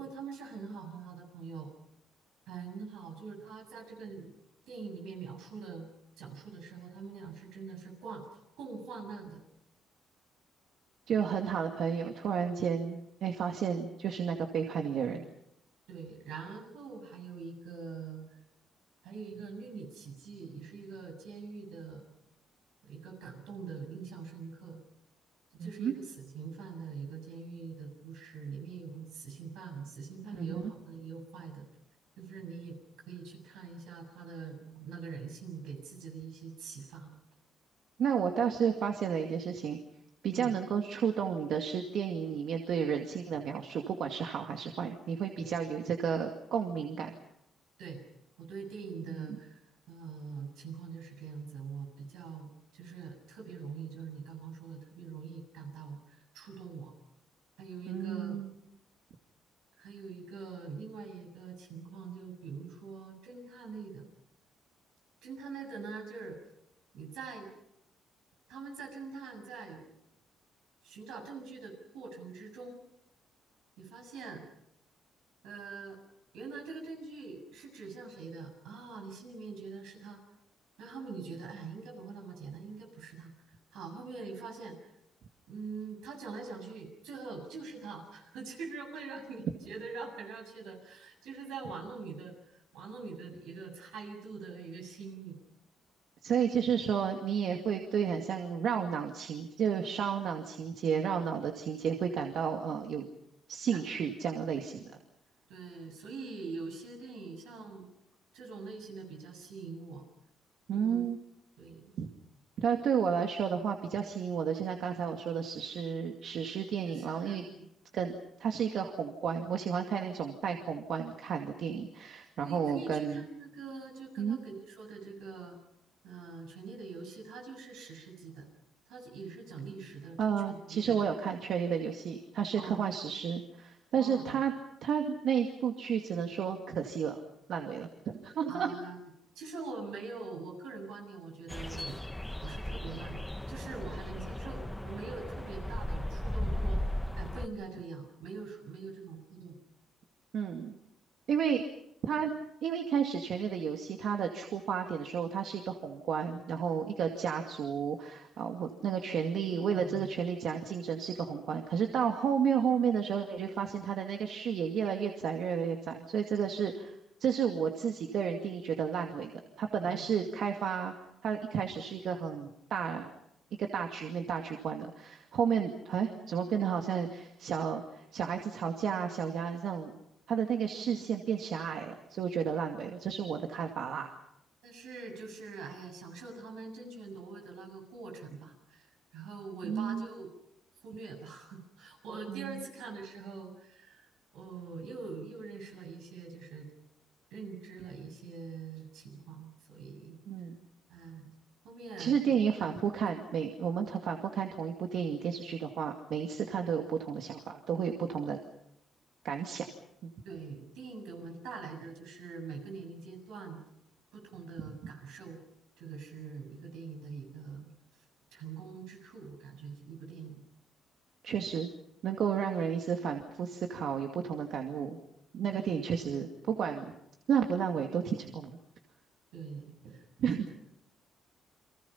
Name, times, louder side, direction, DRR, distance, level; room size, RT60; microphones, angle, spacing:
voice 1, 0.0-1.7 2.5-4.4 4.7-5.9 6.2-9.4 11.1-11.2 15.9-18.4 19.0-22.1 22.8-24.8 25.5-31.7 32.2-32.8 33.1-37.1 40.3-40.5 45.4-45.5 47.8-48.0 48.4-49.6 49.9-56.9 57.6-58.4 59.8-64.1 65.2-66.4 66.9-67.5 68.5-69.9 70.8-72.8 73.8-74.4 75.4-76.0 76.3-80.2 80.8-84.9 85.5-95.4 101.1-101.2 103.7-104.0 105.5-107.9 108.3-110.1 110.7-111.1 111.6-112.0 116.9-117.7 122.4-125.6 126.0-128.5 128.9-131.0 132.6-132.8 134.0-134.4 138.5-142.0 142.4-149.6 159.4-160.1 169.8-170.1 180.8-181.0 184.6-190.3 190.8-196.7 197.3-200.5 200.9-201.3 201.6-202.8 210.3-213.6 214.1-215.4 215.8-218.0 218.3-220.4 225.5-225.8 229.3-230.4, right 5 dB, 90° right, 3 dB, 7.2 m, -44 dB
voice 2, 11.1-15.3 25.6-25.9 30.3-30.6 38.0-39.8 40.2-47.2 49.1-49.4 57.9-58.5 96.2-103.1 103.5-104.9 110.7-111.2 112.0-112.1 112.6-117.4 117.9-123.3 124.2-124.4 130.2-134.5 134.8-137.2 137.5-138.7 150.3-150.8 151.3-151.6 152.1-152.3 152.6-166.9 167.2-170.9 171.2-173.1 173.6-179.9 180.3-184.2 189.6-190.1 192.3-192.6 200.3-200.6 202.0-208.4 209.2-209.7 210.0-210.1 221.2-221.7 222.0-225.0 225.3-226.9 227.3-228.6 230.2-230.5, right 7 dB, 70° right, 4 dB, 2.3 m, -32 dB
sound 1, 141.5-147.5, left 1 dB, 5° left, 1.3 m, -36 dB
30.0 x 24.0 x 5.8 m, 0.81 s
cardioid pair, 90°, 0 cm